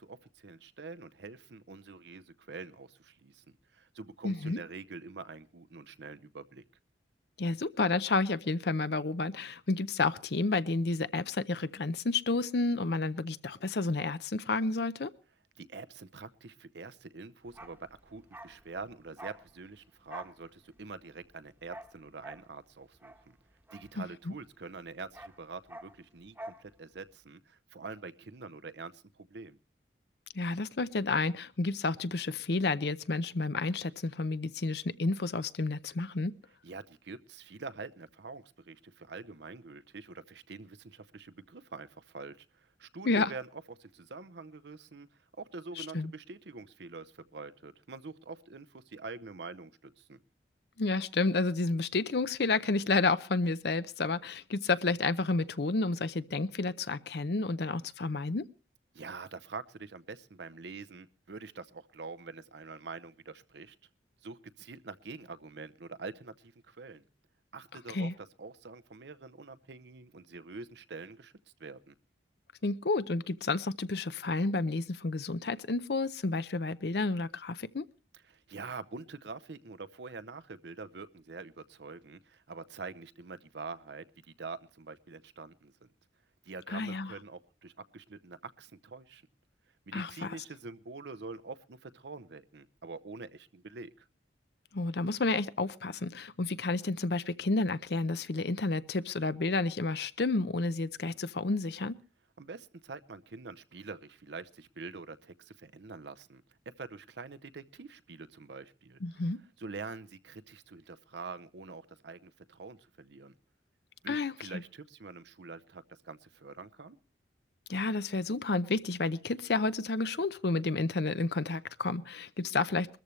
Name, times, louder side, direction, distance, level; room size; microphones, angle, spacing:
voice 1, 0.0-3.4 3.7-6.6 15.6-23.4 23.7-29.6 36.6-45.1 45.4-50.2 58.9-63.8 64.2-67.0 67.5-71.3 71.6-71.9 78.3-85.9 86.4-89.2 89.9-93.9 102.4-106.4 106.8-109.2 109.6-113.3 114.0-117.0, right 4 dB, 70° right, 0.7 m, -45 dB
voice 2, 4.2-4.6 7.4-15.1 24.0-24.3 30.3-36.3 43.0-43.3 45.8-46.1 50.8-58.5 67.9-68.1 72.6-77.8 86.7-87.1 89.9-90.4 94.7-102.0 109.0-109.4 114.1-114.6 117.7-122.9, left 3 dB, 60° left, 0.7 m, -31 dB
Bark, 17.5-24.5 24.8-26.7 26.9-27.1, right 1 dB, 10° right, 1.1 m, -49 dB
22.0 x 13.5 x 3.2 m
head